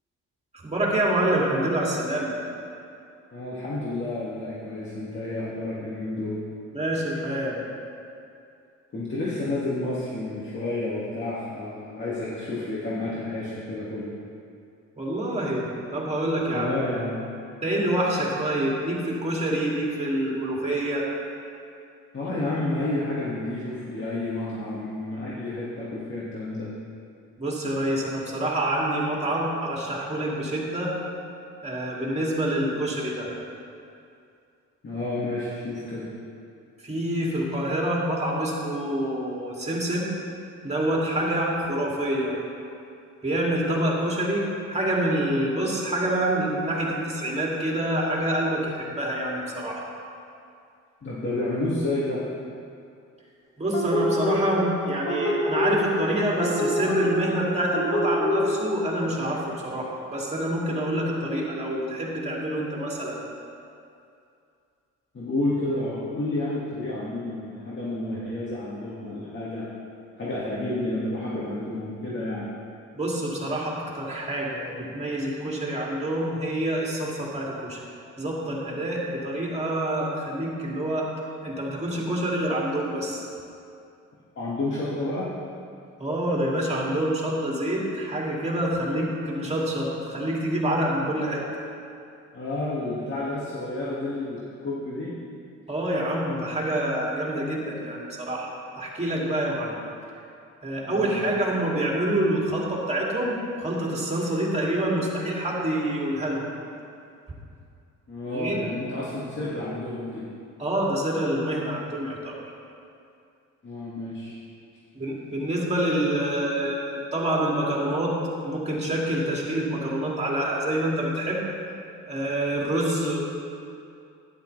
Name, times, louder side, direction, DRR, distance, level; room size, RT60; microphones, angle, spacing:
voice 1, 0.5-2.3 6.7-7.6 15.0-15.6 15.9-16.8 17.6-21.1 27.4-31.0 31.6-33.3 36.8-40.1 40.6-42.4 43.2-49.8 53.6-63.2 72.9-77.8 78.2-81.1 81.4-83.3 86.0-91.4 95.7-98.5 98.8-99.8 100.6-106.5 108.3-108.6 110.6-112.4 114.9-118.1 118.4-121.4 122.0-123.2, right 1 dB, 20° right, -4 dB, 2.6 m, -27 dB
voice 2, 3.3-6.4 8.9-14.1 16.5-17.2 22.1-26.7 34.8-36.1 51.0-52.2 65.1-69.7 70.2-72.5 84.4-85.3 92.3-95.1 100.9-101.2 108.1-110.2 113.6-114.4, left 2 dB, 40° left, -8 dB, 2.0 m, -30 dB
sound 1, 53.7-58.6, left 1 dB, 75° left, 2.0 m, -26 dB
11.5 x 10.5 x 3.3 m, 2.5 s
cardioid pair, 90°, 30 cm